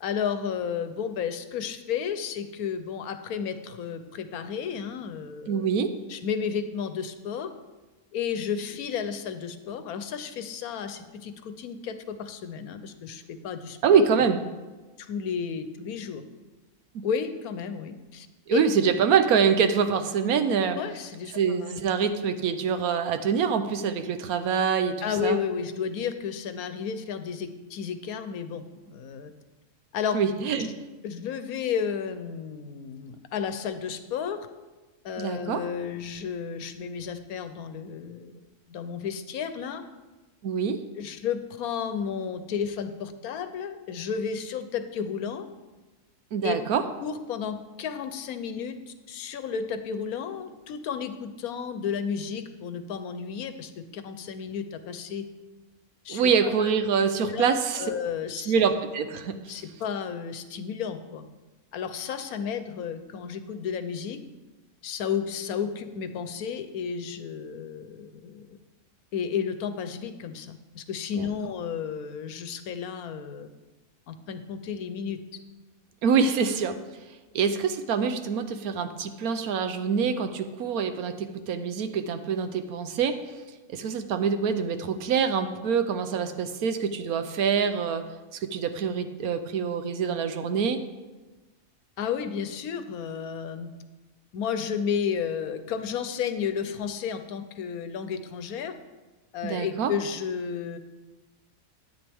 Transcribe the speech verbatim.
Alors, heu, bon, beh, ce que je fais, c'est que, bon, après m'être, heu, préparée, hein, heu, Oui. je mets mes vêtements de sport et je file à la salle de sport. Alors ça, je fais ça, cette petite routine quatre fois par semaine, hein, parce que je fais pas du Ah oui, sport, quand heu, même. tous les tous les jours. Oui, quand même, oui. Et Oui, c'est déjà pas mal quand même quatre fois par semaine, heu, ouais, c'est déjà pas c'est mal. c'est un rythme qui est dur, heu, à tenir en plus avec le travail et tout Ah oui, oui, ça. oui, je dois dire que ça m'est arrivé de faire des éc petits écarts, mais bon, heu, alors Oui. je je vais, hem, à la salle de sport, D'accord. heu, je je mets mes affaires dans le dans mon vestiaire là, Oui. je prends mon téléphone portable, je vais sur le tapis roulant et je D'accord. cours pendant quarante-cinq minutes sur le tapis roulant, tout en écoutant de la musique pour ne pas m'ennuyer parce que quarante-cinq minutes à passer sur Oui, à un courir, heu, tapis sur place, c'est roulant, heu, stimulant c'est peut-être. c'est pas, heu, stimulant, quoi. Alors ça, ça m'aide, heu, quand j'écoute de la musique, ça oc ça occupe mes pensées et je et et le temps passe vite comme ça. Parce que D'accord. sinon, heu, je serais là, heu, en train de compter les minutes. Oui, c'est sûr. Et est-ce que ça te permet justement de te faire un petit plan sur la journée quand tu cours et pendant que tu écoutes ta musique, que tu es un peu dans tes pensées? Est-ce que ça te permet de ouais, de mettre au clair un peu comment ça va se passer, ce que tu dois faire, heu, ce que tu dois priori heu, prioriser dans la journée? Ah oui, bien sûr, hem, moi je mets, heu, comme j'enseigne le français en tant que langue étrangère, heu et que D'accord. je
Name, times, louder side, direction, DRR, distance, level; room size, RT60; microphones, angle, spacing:
voice 1, 0.0-5.7 6.1-7.5 8.1-14.0 15.1-16.2 17.0-18.6 20.7-21.8 25.0-29.3 29.9-30.2 31.0-34.4 35.0-38.4 38.7-39.8 41.0-45.4 46.4-46.5 47.0-55.3 56.0-56.7 57.2-58.5 59.5-61.2 61.7-64.2 64.8-68.6 69.1-73.5 74.1-75.2 92.0-93.7 94.3-98.7 99.3-100.8, left 7 dB, 85° left, 10 dB, 1.2 m, -32 dB
voice 2, 5.5-5.9 13.8-14.4 16.9-17.0 18.5-20.8 21.3-25.4 30.1-30.7 35.2-35.6 40.4-40.8 46.3-46.8 56.1-57.8 58.5-59.6 71.2-71.3 76.0-76.8 77.3-83.2 83.7-88.0 88.3-90.8 99.4-99.9, right 6 dB, 80° right, 9 dB, 1.3 m, -25 dB
13.0 x 8.7 x 3.5 m, 1.2 s
omnidirectional pair, 1.5 m